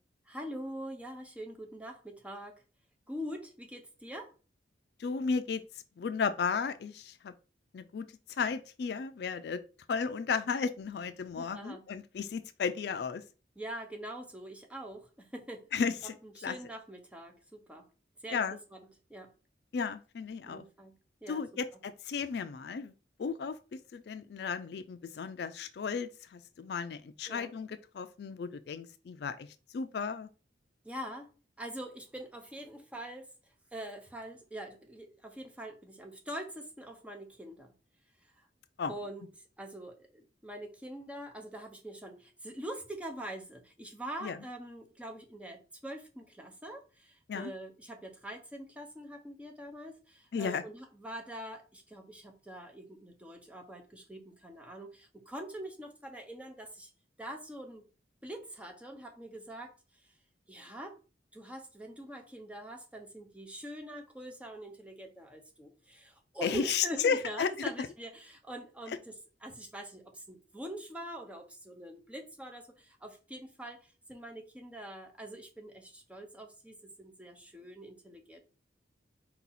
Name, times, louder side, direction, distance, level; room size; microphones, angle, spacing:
voice 1, 0.3-2.6 3.1-4.3 11.3-11.8 13.6-15.7 16.2-17.9 18.2-18.8 19.1-19.3 20.5-21.4 27.3-27.5 30.8-31.3 31.6-33.3 33.7-37.7 38.4-38.5 38.8-39.3 39.6-56.9 57.2-57.8 58.2-59.7 60.5-61.0 61.3-69.1 69.4-78.4, right 1 dB, 5° right, 0.7 m, -44 dB
voice 2, 5.0-5.6 6.0-7.3 7.7-9.6 9.9-13.2 15.7-16.2 16.4-16.6 18.3-18.6 19.7-20.6 21.3-22.9 23.2-30.3 38.8-38.9 44.2-44.4 47.3-47.5 50.3-50.6 66.4-67.5 67.8-67.9 68.9-69.0, left 5 dB, 60° left, 0.3 m, -34 dB
4.5 x 2.9 x 4.0 m
head